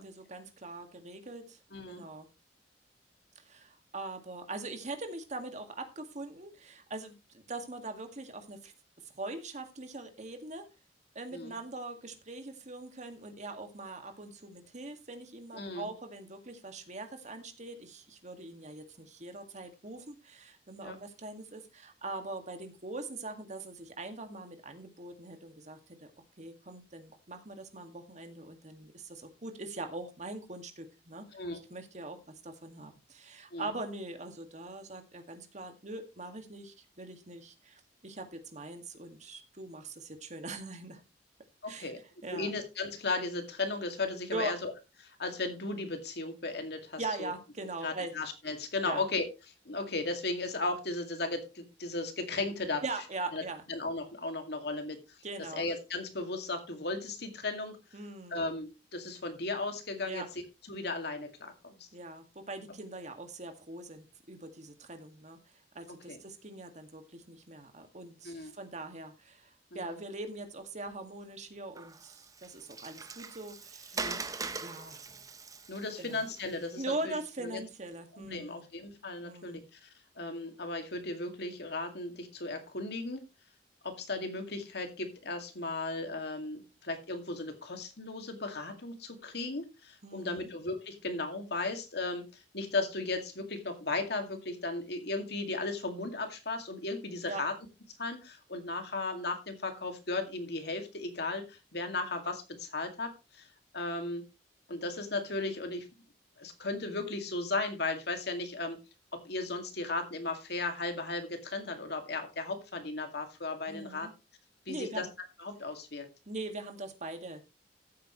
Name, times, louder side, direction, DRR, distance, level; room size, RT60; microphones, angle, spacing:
voice 1, 0.0-1.6 1.9-2.3 3.4-8.7 9.1-10.6 11.2-26.1 26.4-32.2 32.4-41.0 41.7-41.9 42.2-42.5 44.3-44.5 47.0-48.1 48.8-49.0 52.8-53.6 55.2-55.7 57.9-58.4 60.1-60.3 61.9-75.0 76.0-76.2 76.8-78.6 79.2-79.7 90.0-90.5 97.3-97.4 113.7-114.1 114.7-115.1 116.3-117.5, right 2 dB, 40° right, 6 dB, 1.9 m, -42 dB
voice 2, 1.7-2.0 11.3-11.6 15.5-15.9 20.8-21.0 31.3-31.6 33.5-33.7 41.6-42.0 42.3-44.7 45.0-47.3 47.8-49.2 49.7-52.8 53.3-53.4 53.7-55.2 55.5-57.8 58.3-60.3 60.7-61.9 66.1-66.2 68.2-68.5 69.7-70.0 73.9-74.2 75.7-77.6 78.1-79.9 80.2-83.2 83.8-97.5 98.0-103.5 103.7-104.3 104.7-105.9 106.4-108.8 109.1-114.1 114.7-115.1 115.4-116.1, left 3 dB, 65° left, 6 dB, 2.2 m, -36 dB
Water, 71.8-77.1, right 4 dB, 20° right, 0.8 m, -42 dB
14.5 x 8.5 x 3.1 m, 0.28 s
head